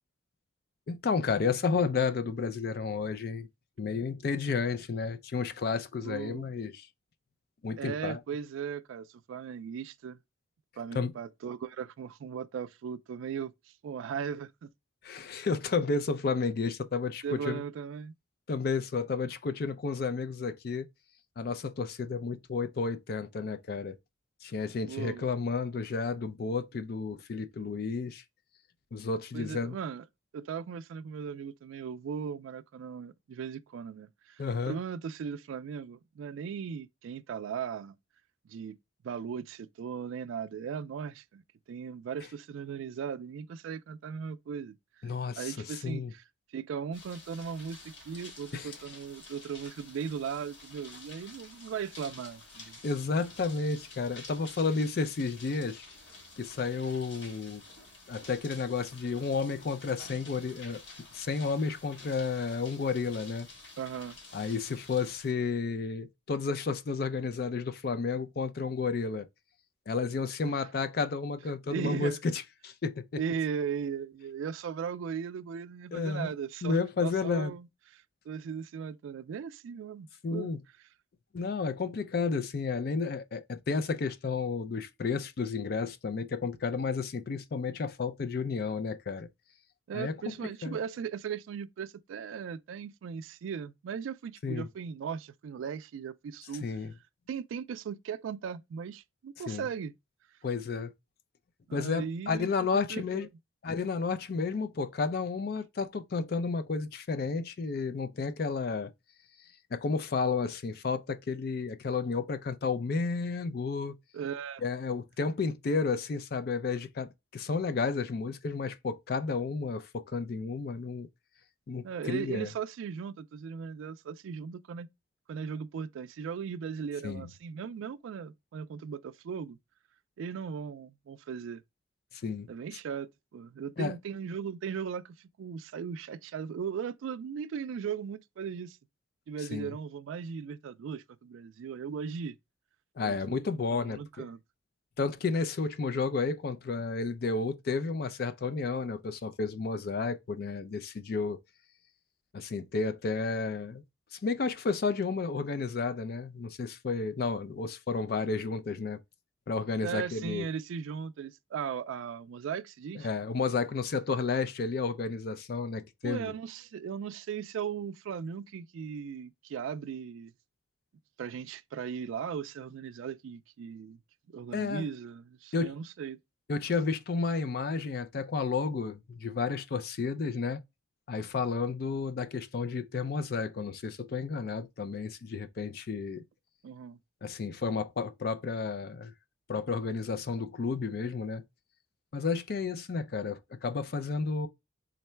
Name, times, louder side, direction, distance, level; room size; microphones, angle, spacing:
voice 1, 0.9-3.5 3.8-6.9 7.6-8.2 10.9-11.1 15.0-17.6 18.5-20.9 21.4-24.0 24.4-28.2 28.9-29.8 34.4-34.8 45.0-46.1 48.5-48.7 52.8-55.8 56.4-57.6 58.1-60.8 61.1-63.5 64.3-69.3 69.9-73.0 75.9-76.3 76.6-77.5 80.2-80.6 81.3-89.3 89.9-90.3 90.6-90.8 94.4-94.7 96.6-96.9 99.5-99.7 100.4-100.9 101.7-103.3 103.6-108.9 109.7-113.9 114.6-121.1 121.7-122.5 127.0-127.3 132.2-132.5 133.8-133.9 139.5-139.7 143.0-144.3 145.0-151.4 152.3-153.8 154.1-159.0 159.5-160.5 163.0-166.3 174.5-174.9 175.5-175.7 176.5-180.6 181.1-186.2 187.2-189.1 189.5-191.4 192.1-194.5, left 4 dB, 50° left, 0.4 m, -32 dB
voice 2, 6.0-6.4 7.8-10.2 10.8-13.5 13.8-14.7 17.2-18.1 24.9-25.2 29.3-30.0 30.3-37.9 38.5-38.8 39.0-41.4 41.7-44.8 45.4-46.2 46.5-52.8 63.8-64.2 71.7-72.2 73.2-77.7 77.9-80.5 89.9-96.7 97.3-99.9 101.7-102.5 102.7-103.3 114.1-114.6 121.8-124.9 125.3-129.6 130.2-131.6 132.5-138.8 139.3-142.4 143.0-143.4 143.8-144.4 159.8-163.1 166.0-170.3 171.2-174.0 174.3-176.2 186.6-187.0, right 7 dB, 85° right, 0.3 m, -37 dB
sound 1, 46.9-65.3, left 2 dB, 70° left, 1.5 m, -50 dB
3.8 x 2.1 x 4.3 m
head